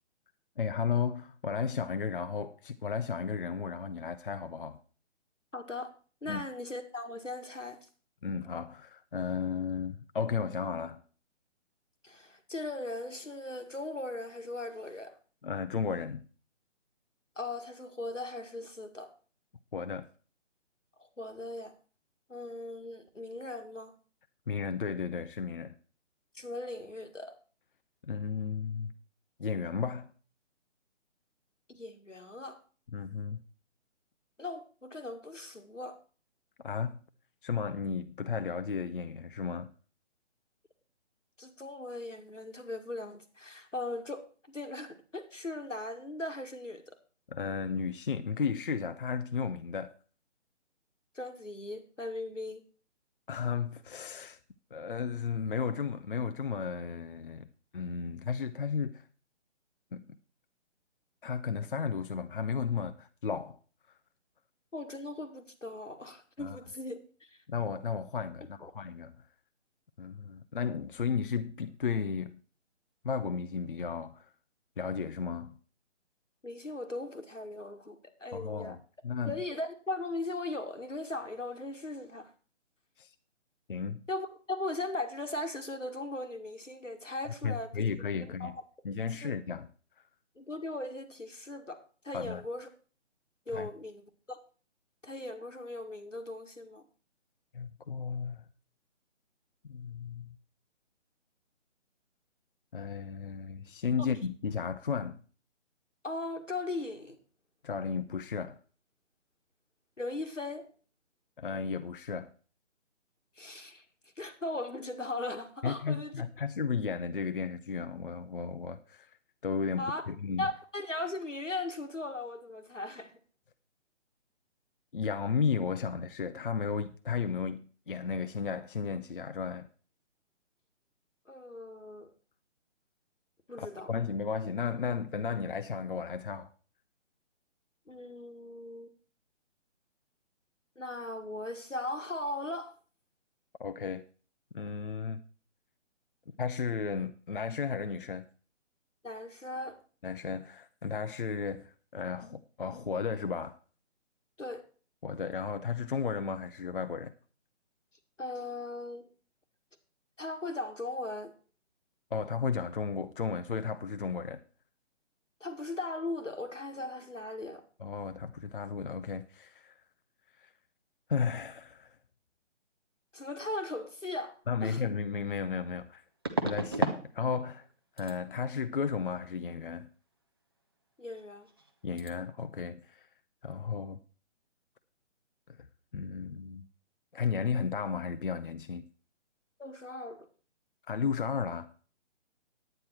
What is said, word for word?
哎，Hello，我来想一个，然后我来想一个人物，然后你来猜好不好？好的，那嗯你先想，我先猜。嗯，好，嗯，OK，我想好了。这个人是中国人还是外国人？嗯，中国人，哦，他是活的还是死的？活的活的呀。嗯，名人吗？名人，对对对，是名人。什么领域的嗯，演员吧。演员啊？嗯哼，那我可能不熟啊。啊，是吗？你不太了解演员是吗？这中国的演员特别不了解。呃，中这个是男的还是女的？嗯，女性，你可以试一下，她还是挺有名的。章子怡、范冰冰。啊，呃，没有这么没有这么，嗯，她是她是。他可能三十多岁吧，还没有那么老我真的会不知道，对不啊。起。那我那我换一个，那我换一个，嗯，那你所以你是比对外国明星比较了解是吗？明星我都不太了解。哎呀，哦，那可以，但是外国明星我有，你可以想一个，我可以试试看。行，要不，要不我先把这个三十岁的中国女明星给猜出来，可以可以可以，你先试一下。你多给我一些提示吧。她好的，演过什么有猜名的？她演过什么有名的东西吗？过，嗯嗯，《仙剑奇侠传》哦，赵丽颖、赵丽颖不是，刘亦菲。嗯，也不是。那我不知道了，哎，他我就知他他是不是演的这个电视剧啊？我我我都有点不确啊。那定。那你要是明面出错了，我怎么猜？杨幂，我想的是他没有，他有没有演那个《仙剑仙剑奇侠传》？嗯，不好，知道。没关系，没关系。那那等到你来想一个，我来猜好。嗯，那我想好了。OK，嗯，他是男生还是女生？男生。男生，那他是呃活呃活的是吧？对。活的，然后他是中国人吗？还是外国人？嗯，他会讲中文。哦，他会讲中国中文，所以他不是中国人。他不是大陆的，我看一下他是哪里了。哦，他不是大陆的。OK，唉。怎么叹了口气啊？啊，没事，没没没有没有没有，我在想，然后，呃，他是歌手吗？还是演员？演员。演员，OK，然后，嗯，他年龄很大吗？还是比较年轻？六十二个。啊，六十二了，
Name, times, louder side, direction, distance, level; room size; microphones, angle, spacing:
voice 1, 0.6-4.8 6.3-6.4 8.2-11.0 15.4-16.3 19.7-20.1 24.5-25.7 28.0-28.9 29.4-30.1 32.9-33.4 36.6-37.0 37.4-39.7 47.3-49.9 53.3-54.4 54.7-57.5 57.7-59.0 59.9-60.2 61.2-63.6 66.4-66.6 67.5-69.1 70.0-72.4 73.0-74.3 74.8-75.6 78.3-78.8 79.0-79.3 83.0-83.1 83.7-84.0 87.2-88.6 88.8-89.7 92.1-92.4 93.5-93.7 97.5-98.4 99.6-100.4 102.7-105.2 107.6-108.6 111.4-112.3 115.6-119.1 119.4-120.5 124.9-129.7 133.6-136.5 143.6-144.0 144.5-145.2 146.4-148.3 150.0-153.6 155.0-157.1 162.1-164.4 167.8-169.7 170.4-170.5 171.1-172.0 174.5-176.0 176.4-177.7 178.0-179.9 181.8-183.1 183.4-184.0 185.5-185.7 185.9-186.7 187.1-188.9 190.9-191.7, left 6 dB, 45° left, 0.6 m, -34 dB
voice 2, 5.5-5.9 6.2-7.9 12.0-15.2 17.4-19.1 21.0-21.8 22.3-23.9 26.3-27.4 31.7-32.6 34.4-36.0 41.4-47.0 51.2-52.6 64.7-67.4 68.6-68.7 76.4-78.8 79.2-82.3 84.1-87.8 88.2-88.6 89.2-89.4 90.4-92.7 93.5-94.4 95.0-96.8 104.0-104.1 106.0-107.2 110.0-110.7 113.4-113.8 114.2-116.1 119.8-120.1 120.4-123.1 131.3-132.1 133.5-133.9 137.9-138.9 140.8-142.7 149.0-149.8 154.4-154.6 158.2-159.1 160.2-161.3 165.4-167.6 173.1-174.8 181.0-181.5 189.6-190.2, left 2 dB, 85° left, 1.9 m, -38 dB
sound 1, 174.7-174.8 176.2-177.0 177.3-177.7 178.0-178.2 181.1-181.2 181.5-181.7 182.0-182.1, right 2 dB, 20° right, 0.6 m, -32 dB
9.9 x 9.2 x 4.4 m
figure-of-eight pair, 145°, 37 cm